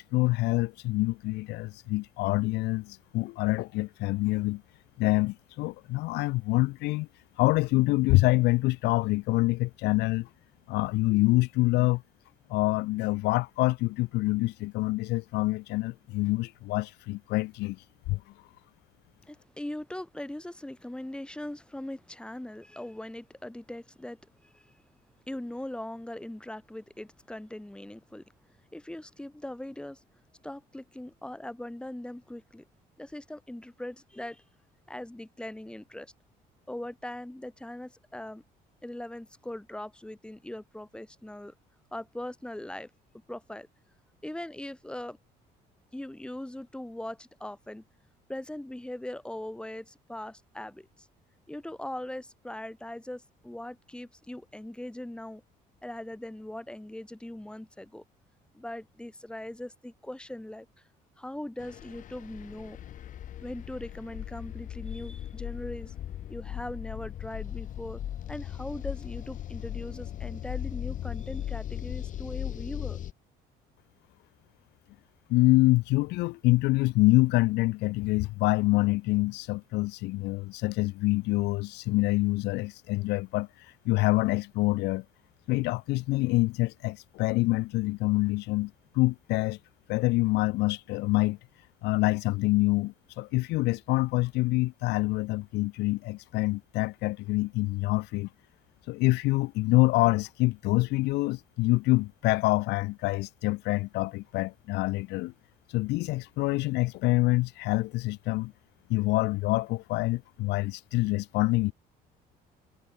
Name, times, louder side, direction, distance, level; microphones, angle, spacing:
voice 1, 0.0-4.6 5.0-7.1 7.4-10.3 10.7-12.0 12.5-18.2 75.3-85.0 85.5-89.6 89.9-91.4 91.8-98.3 98.9-105.3 105.7-108.5 108.9-111.7, left 21 dB, 85° left, 0.6 m, -26 dB
voice 2, 19.2-24.8 25.3-28.2 28.7-30.0 30.4-32.7 33.0-34.4 34.9-36.1 36.7-38.4 38.8-41.5 41.9-42.9 43.3-43.7 44.2-45.2 45.9-47.8 48.3-51.1 51.5-55.4 55.8-58.0 58.5-60.7 61.2-62.8 63.4-65.9 66.3-68.0 68.3-73.0, left 1 dB, 5° left, 3.7 m, -40 dB
sound 1, 61.6-73.1, left 11 dB, 50° left, 0.8 m, -38 dB
cardioid pair, 110°, 17 cm